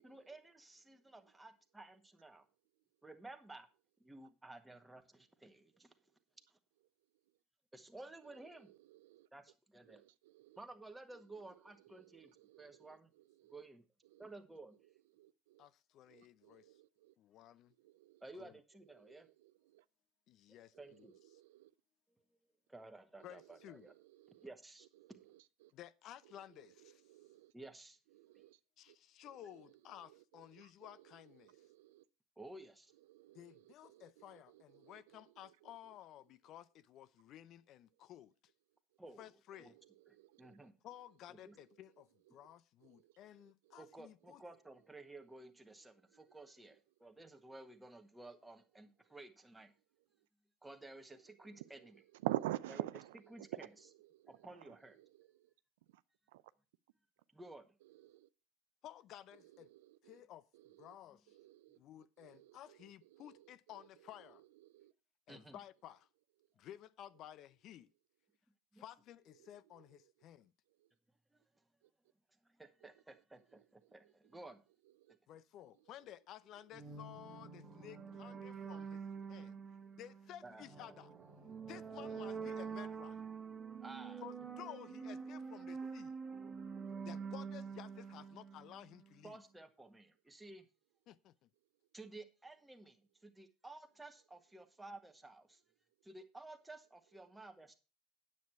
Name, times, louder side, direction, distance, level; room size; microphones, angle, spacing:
voice 1, 0.0-2.4 3.0-3.7 4.0-5.9 7.7-8.7 9.3-10.0 10.6-12.3 12.6-13.1 13.5-13.8 14.2-14.8 18.2-19.3 20.5-21.1 22.7-23.9 24.4-24.9 27.5-28.0 32.4-32.9 39.0-39.3 39.6-39.7 40.1-40.7 41.3-41.6 43.8-49.8 50.6-51.9 53.3-53.7 54.3-55.0 57.3-57.8 61.1-61.2 61.7-61.8 65.3-65.6 68.7-68.8 71.3-71.4 72.6-74.6 80.4-80.7 83.5-84.2 89.2-90.6 91.9-95.6 96.0-97.7, right 2 dB, 10° right, 1.7 m, -54 dB
voice 2, 8.2-9.3 9.8-10.6 11.1-13.6 14.1-14.2 15.1-15.7 16.1-17.1 17.8-18.2 18.9-19.8 20.7-21.7 23.3-24.5 24.9-25.7 26.2-27.5 28.1-28.6 28.9-29.0 29.2-32.0 33.1-35.8 39.5-40.7 42.3-43.8 45.9-46.4 51.1-55.5 55.9-56.0 56.3-56.4 57.8-58.3 59.3-60.2 60.5-61.0 61.3-61.8 62.2-64.9 69.3-70.1 70.8-70.9 73.8-74.1 75.0-75.2 75.8-75.9 76.5-76.6 81.5-81.6, right 15 dB, 75° right, 0.4 m, -50 dB
voice 3, 15.6-16.6 17.2-17.7 18.4-18.5 20.3-20.7 23.2-23.9 25.7-27.0 28.8-31.5 33.3-38.3 39.2-39.8 40.8-44.4 58.8-59.7 60.0-60.4 60.8-61.3 61.8-64.4 65.3-66.1 66.6-67.9 68.7-70.5 75.3-79.0 79.3-79.6 80.0-81.1 81.6-83.2 84.2-86.1 87.0-89.4 91.1-91.3, left 12 dB, 55° left, 0.5 m, -54 dB
sound 1, 76.7-89.2, right 6 dB, 30° right, 1.8 m, -46 dB
9.3 x 8.3 x 4.5 m
hypercardioid pair, 80°, 0 cm